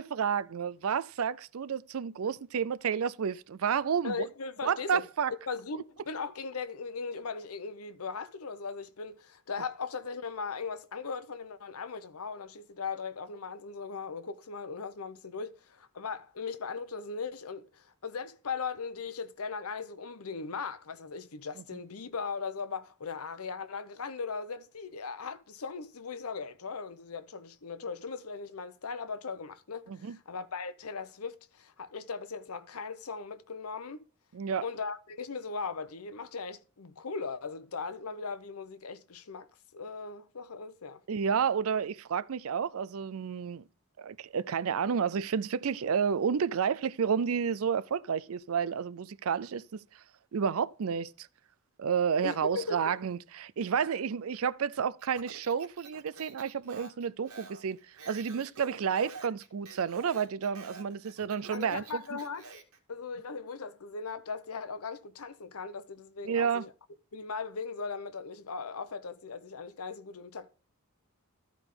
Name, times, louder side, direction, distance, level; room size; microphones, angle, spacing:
voice 1, 0.0-4.1 4.6-5.3 29.9-30.2 34.3-34.6 41.1-43.6 44.0-49.8 50.3-51.3 51.8-57.8 58.1-62.0 66.2-66.7, right 7 dB, 70° right, 0.5 m, -30 dB
voice 2, 4.0-5.1 5.5-34.0 34.6-41.0 52.2-52.9 61.5-62.5 62.9-66.7 67.1-70.5, left 5 dB, 80° left, 0.8 m, -38 dB
Speech, 55.0-62.8, right 4 dB, 90° right, 2.2 m, -49 dB
13.5 x 4.9 x 3.8 m
head